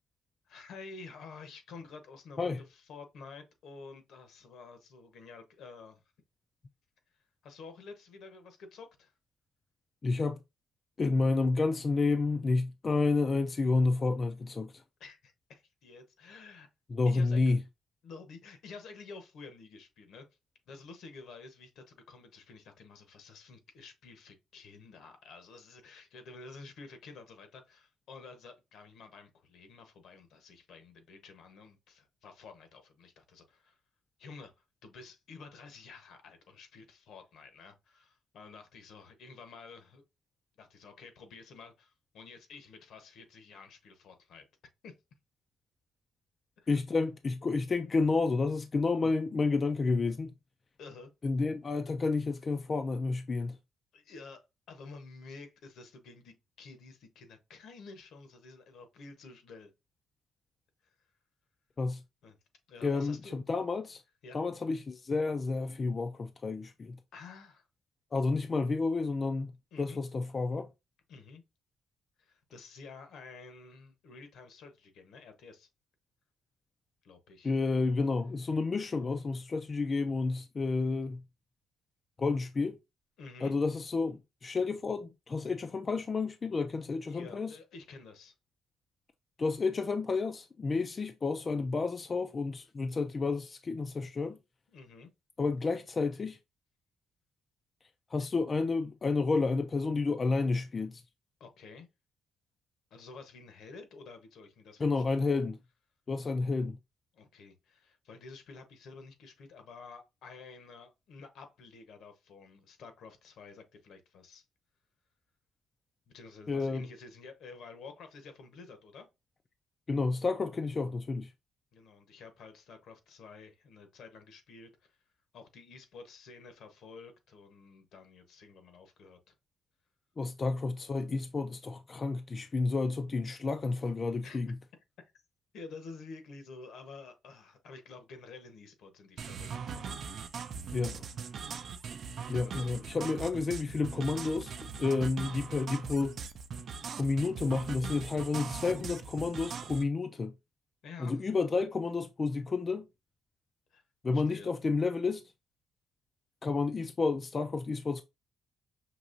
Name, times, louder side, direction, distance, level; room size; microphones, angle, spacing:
voice 1, 0.5-6.0 7.4-9.1 15.0-16.7 17.1-17.6 18.0-20.3 20.7-33.8 34.2-34.5 34.8-40.0 40.6-44.5 44.8-44.9 46.6-46.8 50.8-51.1 53.9-54.4 54.7-59.7 62.2-62.3 62.7-63.3 64.2-64.4 67.1-67.7 69.7-70.0 71.1-71.4 72.2-75.7 77.0-77.5 83.2-83.5 87.1-88.4 94.7-95.1 101.4-101.9 102.9-105.2 106.4-106.5 107.1-114.4 116.1-119.1 121.7-125.0 125.3-129.3 134.2-134.4 135.5-139.8 141.8-141.9 142.4-142.8 150.8-151.2 153.7-153.8 154.1-154.5, left 4 dB, 70° left, 0.9 m, -50 dB
voice 2, 10.0-10.4 11.0-14.7 16.9-17.6 46.7-50.3 51.2-53.6 61.8-62.0 62.8-64.0 64.3-67.0 68.1-70.7 77.4-81.2 82.2-82.8 83.4-87.5 89.4-94.4 95.4-96.4 98.1-101.0 104.8-105.6 106.1-106.8 116.5-116.9 119.9-121.3 130.2-134.6 140.7-141.0 142.3-146.2 147.0-150.3 151.0-152.9 154.0-155.2 156.4-158.0, left 3 dB, 25° left, 0.3 m, -30 dB
sound 1, 139.2-149.8, right 5 dB, 45° right, 0.4 m, -41 dB
5.9 x 2.9 x 2.5 m
cardioid pair, 160°, 0 cm